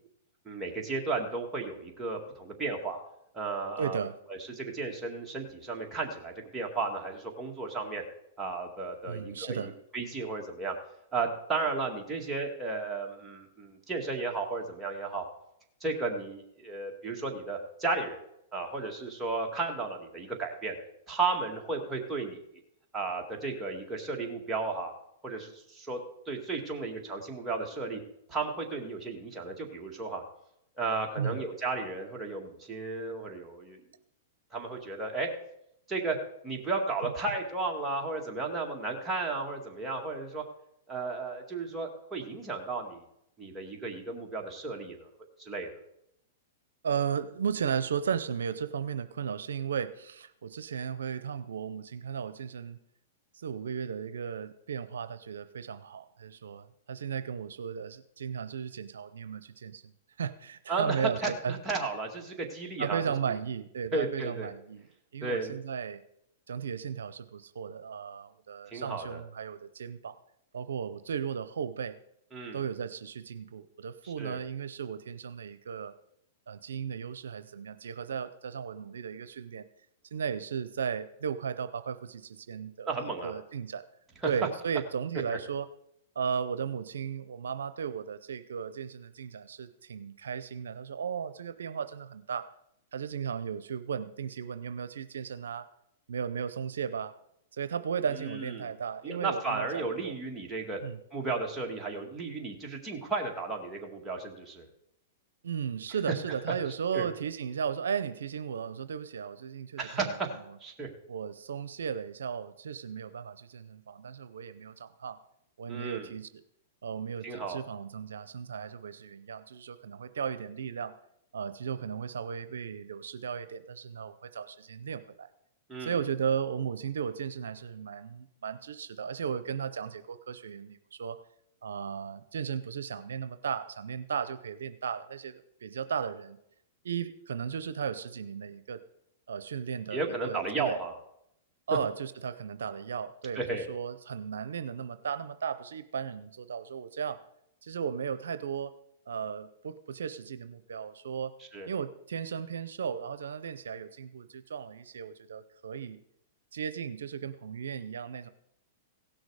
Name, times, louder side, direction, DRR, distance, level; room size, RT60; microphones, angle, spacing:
voice 1, 0.5-3.0 3.3-4.0 4.3-8.0 8.4-10.7 11.1-15.2 15.8-18.2 18.5-20.8 21.1-22.4 22.9-24.9 25.2-26.0 26.3-28.0 28.3-30.2 30.8-33.8 34.5-35.3 35.9-36.2 36.4-40.4 40.9-43.0 43.4-45.1 45.4-45.7 60.7-63.0 63.9-64.5 65.2-65.6 68.7-69.2 72.3-72.6 74.0-74.4 82.9-83.3 84.2-84.3 98.2-98.7 99.0-100.8 101.1-104.7 106.9-107.1 109.8-110.9 115.7-116.1 117.2-117.6 125.7-126.0 139.9-140.9 143.4-143.7 151.5-151.7, right 3 dB, 10° right, -1 dB, 2.0 m, -34 dB
voice 2, 3.8-4.2 9.1-9.7 31.2-31.4 37.0-37.1 46.8-52.8 53.3-61.5 62.8-64.9 65.1-66.0 66.5-70.2 70.5-72.0 72.5-76.0 76.5-79.7 80.1-82.9 83.2-83.8 84.2-85.7 86.2-92.5 92.9-95.7 96.1-97.1 97.5-100.1 100.8-101.0 105.4-110.2 111.1-115.2 115.6-116.3 116.8-120.9 121.3-125.3 125.8-131.2 131.6-136.4 136.8-138.8 139.3-140.8 141.7-147.2 147.6-148.7 149.1-151.3 151.7-156.0 156.5-158.3, right 7 dB, 85° right, 12 dB, 0.6 m, -35 dB
16.5 x 6.4 x 4.8 m, 0.77 s
hypercardioid pair, 130°, 0 cm